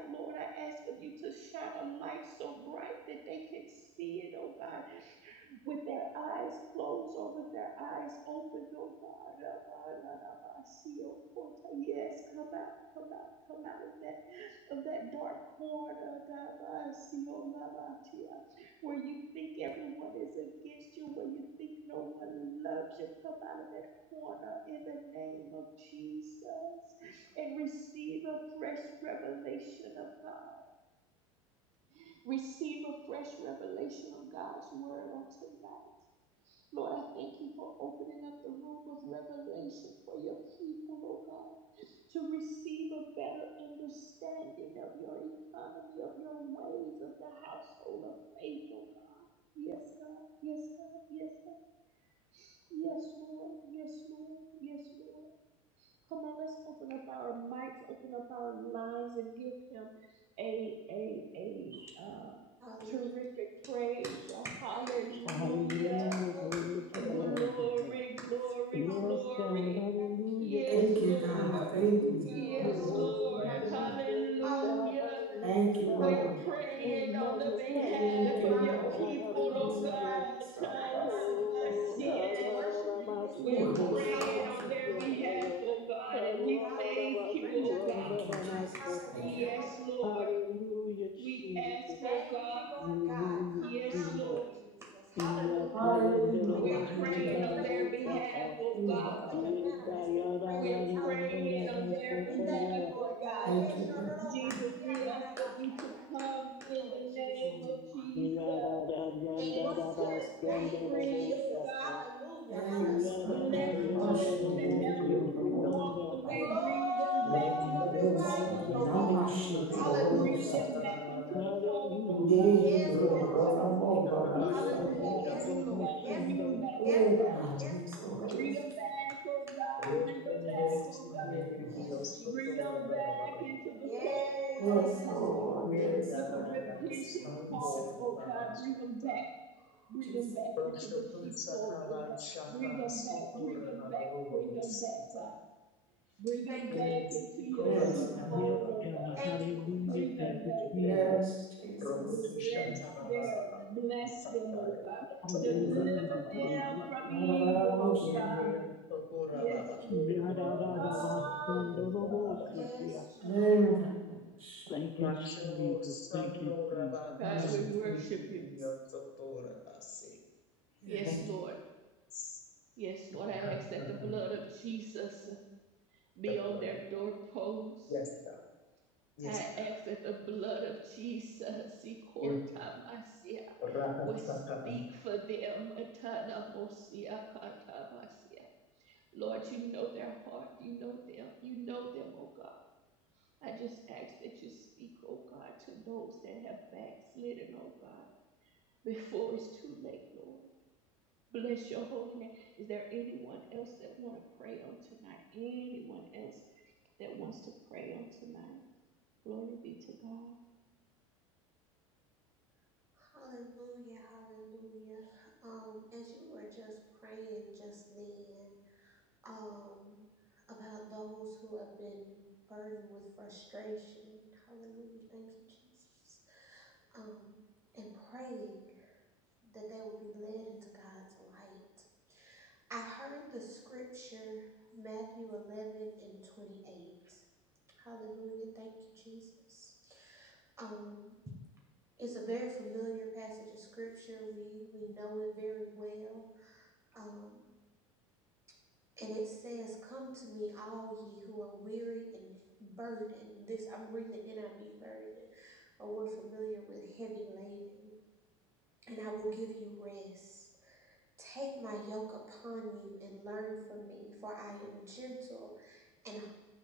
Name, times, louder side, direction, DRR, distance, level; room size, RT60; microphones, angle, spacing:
voice 1, 0.0-12.7 13.0-23.9 24.1-30.6 31.9-35.8 36.5-49.3 49.6-51.6 52.3-55.3 55.8-59.9 60.4-62.5 62.8-66.2 66.9-69.8 70.4-71.8 72.3-75.3 75.9-81.7 82.0-82.6 83.3-88.1 89.2-90.3 91.2-92.7 93.6-94.6 96.5-99.2 100.5-103.6 104.2-108.9 109.5-109.7 110.0-112.1 112.7-112.8 113.2-115.2 115.5-119.2 120.1-122.5 123.0-123.6 123.9-127.4 128.3-131.3 132.2-134.9 135.2-135.3 136.1-139.3 139.9-142.2 142.5-145.4 146.2-149.2 149.8-151.2 152.0-152.7 153.0-155.0 155.4-158.5 159.3-161.7 163.2-163.4 167.2-168.5 170.9-171.5 172.8-175.4 176.2-177.9 179.2-183.5 184.0-184.2 184.7-188.5 188.8-192.6 193.4-198.1 198.8-200.5 201.3-206.4 207.0-208.6 209.3-210.4, right 7 dB, 40° right, 3 dB, 0.6 m, -40 dB
voice 2, 62.6-63.1 64.1-65.8 66.1-67.4 68.8-69.2 70.0-70.1 70.4-70.5 71.1-71.7 72.0-73.1 73.4-74.0 74.4-74.8 75.2-75.5 76.0-77.5 77.8-79.0 79.3-81.9 82.3-85.7 86.4-90.3 92.0-96.0 96.5-99.0 99.3-100.0 100.5-101.7 102.2-107.3 109.4-113.7 114.0-114.2 116.2-120.6 122.5-123.3 124.5-128.1 131.7-132.4 133.8-135.7 139.7-139.9 146.5-146.9 149.2-149.8 162.5-163.3 213.0-220.1 220.5-225.3 226.0-227.4 227.7-229.0 229.4-231.6 232.1-237.2 237.8-241.1 242.0-247.4 249.0-258.0 258.9-266.3, right 1 dB, 15° right, -1 dB, 1.8 m, -44 dB
voice 3, 65.3-68.0 68.7-71.9 72.6-76.3 76.8-80.2 81.0-84.4 84.9-85.6 86.1-89.4 90.0-92.0 92.8-93.7 93.9-94.4 95.2-98.5 99.3-102.9 108.2-112.0 112.8-116.5 117.6-119.8 120.1-120.5 121.3-122.5 124.3-126.6 148.2-150.3 150.7-151.2 155.2-156.8 159.9-161.2 161.5-163.3 164.7-167.2, left 7 dB, 25° left, 6 dB, 0.4 m, -37 dB
voice 4, 70.7-73.9 75.4-76.4 77.9-79.0 79.5-79.7 80.6-81.0 81.6-82.2 83.4-84.4 88.0-88.3 89.1-89.2 95.7-97.3 98.7-99.5 99.8-99.9 103.4-104.1 104.4-104.6 107.4-107.7 112.5-115.7 116.2-116.3 118.0-118.2 118.4-120.3 122.1-124.8 126.8-128.5 130.5-130.7 131.1-131.4 131.7-132.0 134.6-136.5 137.2-137.3 147.6-148.5 150.8-151.3 151.6-152.1 152.5-152.7 157.1-158.5 160.7-160.9 163.2-164.6 167.2-168.0 170.8-171.0, right 4 dB, 80° right, -2 dB, 1.4 m, -32 dB
voice 5, 113.5-114.0 114.8-115.7 117.2-118.1 118.4-121.7 122.9-123.2 123.7-125.4 125.8-126.5 129.8-130.8 131.2-133.6 134.0-134.1 135.6-138.4 139.0-139.2 140.6-144.8 145.1-145.3 146.7-147.1 147.6-149.4 149.9-151.1 151.8-153.6 154.5-154.8 155.5-156.9 158.0-159.8 160.1-161.0 161.5-162.6 165.0-167.6 167.8-170.2 171.0-171.2 172.1-172.4 173.4-174.3 176.3-176.6 177.9-178.4 179.2-179.7 182.2-182.4 183.6-184.8, left 4 dB, 45° left, 2 dB, 1.4 m, -40 dB
9.1 x 4.6 x 2.3 m, 1.2 s
figure-of-eight pair, 75°, 17 cm